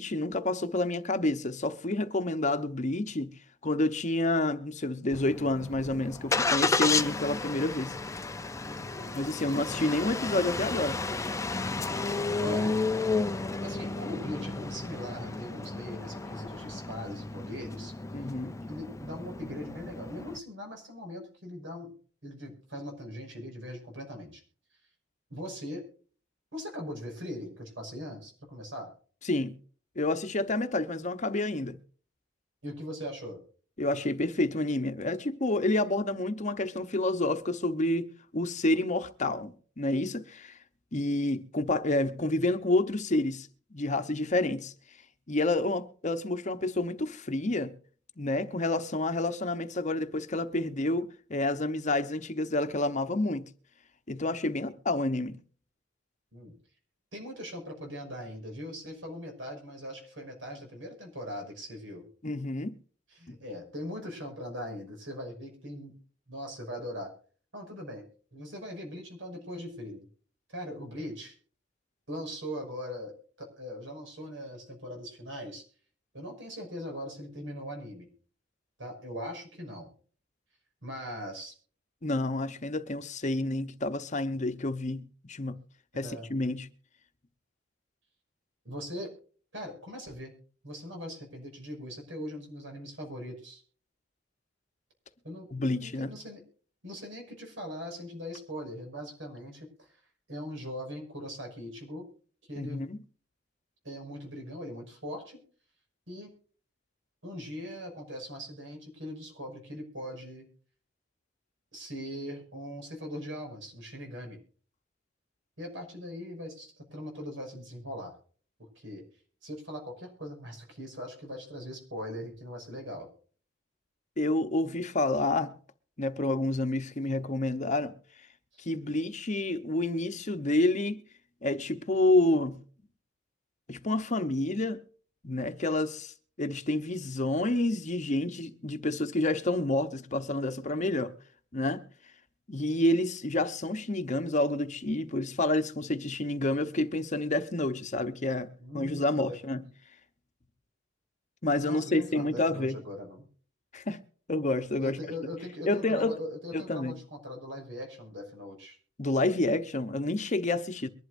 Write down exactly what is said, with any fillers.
nunca passou pela minha cabeça. Só fui recomendado Bleach quando eu tinha, não sei, uns dezoito anos mais ou menos, que eu fui conhecer o anime pela primeira vez. Mas assim, eu não assisti nenhum episódio até agora. Assim, o Bleach é muito similar em termos deles, aquisições de espadas e poderes. Uhum. Ele dá um upgrade bem legal. Ele não assim, mas tem um momento que ele dá um, ele faz uma tangente ali e diverge completamente. Você, você acabou de ver Frieren, que eu te passei antes, pra começar? Sim, eu assisti até a metade, mas não acabei ainda. E o que você achou? Eu achei perfeito o anime. É tipo, ele aborda muito uma questão filosófica sobre o ser imortal, não é isso? E é, convivendo com outros seres de raças diferentes. E ela, ela se mostrou uma pessoa muito fria, né, com relação a relacionamentos agora, depois que ela perdeu é, as amizades antigas dela, que ela amava muito. Então eu achei bem legal o anime. Hum. Tem muito chão para poder andar ainda, viu? Você falou metade, mas eu acho que foi metade da primeira temporada que você viu. Uhum. É, tem muito chão para andar ainda. Você vai ver que tem... Nossa, você vai adorar. Não, tudo bem. Você vai ver Bleach, então, depois de Frieren. Cara, o Bleach lançou agora... Já lançou, né, as temporadas finais. Eu não tenho certeza agora se ele terminou o anime. Tá? Eu acho que não. Mas... Não, acho que ainda tem o Seinen que tava saindo aí, que eu vi ultima, recentemente. É. Você... Cara, começa a ver. Você não vai se arrepender, eu te digo isso. Até hoje é um dos meus animes favoritos. Eu não, o Bleach, não, né? Não sei, não sei nem o que te falar sem te dar spoiler. É, basicamente, é um jovem Kurosaki Ichigo, que ele uhum. é muito brigão, ele é muito forte. E um dia acontece um acidente que ele descobre que ele pode ser um ceifador de almas, um Shinigami. E a partir daí vai, a trama toda vai se desenrolar. Porque se eu te falar qualquer coisa mais do que isso, eu acho que vai te trazer spoiler e que não vai ser legal. Eu ouvi falar, né, por alguns amigos que me recomendaram, que Bleach, o início dele é tipo, é tipo uma família, né, que elas, eles têm visões de gente, de pessoas que já estão mortas, que passaram dessa para melhor, né? E eles já são Shinigamis ou algo do tipo. Eles falaram esse conceito de Shinigami, eu fiquei pensando em Death Note, sabe? Que é Anjos da Morte, né? Mas eu não sei se tem muito a ver. Eu gosto, eu gosto. Eu, eu, eu, tenho, eu, tenho, eu, eu, eu, eu também. De contar do live action do Death Note. Do live action? Eu nem cheguei a assistir.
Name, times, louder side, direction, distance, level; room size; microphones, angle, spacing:
voice 1, 0.0-3.3 3.6-8.0 9.1-11.0 18.1-18.5 29.2-29.6 30.0-31.8 33.8-38.1 38.3-40.6 40.9-44.7 45.3-47.7 48.2-53.5 54.1-55.4 62.2-62.7 63.3-63.4 82.0-85.6 85.9-86.7 95.5-96.1 102.6-103.0 124.2-125.5 126.0-127.9 128.7-131.0 131.4-132.6 133.7-134.8 135.2-141.1 141.5-141.8 142.5-148.5 148.7-149.6 151.4-152.8 153.7-154.0 154.3-155.0 155.6-156.2 156.5-156.9 159.0-160.9, left 2 dB, 40° left, 0.9 m, -29 dB
Engine starting, 5.1-20.4, left 3 dB, 15° left, 0.5 m, -32 dB
voice 2, 8.6-9.6 12.4-12.8 13.6-18.3 18.7-21.9 22.2-24.4 25.3-25.9 26.5-28.9 32.6-33.4 56.3-56.5 57.1-62.1 63.1-65.9 66.3-67.1 67.5-68.0 68.3-70.1 70.5-71.3 72.1-75.6 76.1-78.1 78.8-79.9 80.8-81.5 86.0-86.3 88.6-89.1 89.5-90.3 90.6-93.6 95.2-96.4 96.8-100.0 100.3-102.1 102.5-102.8 103.8-105.4 106.1-106.3 107.2-110.5 111.7-114.4 115.6-118.1 118.8-119.0 119.4-123.1 148.6-149.6 151.6-153.3 154.8-158.8, equal, 75° right, 6.0 m, -40 dB
23.0 x 11.5 x 2.6 m
head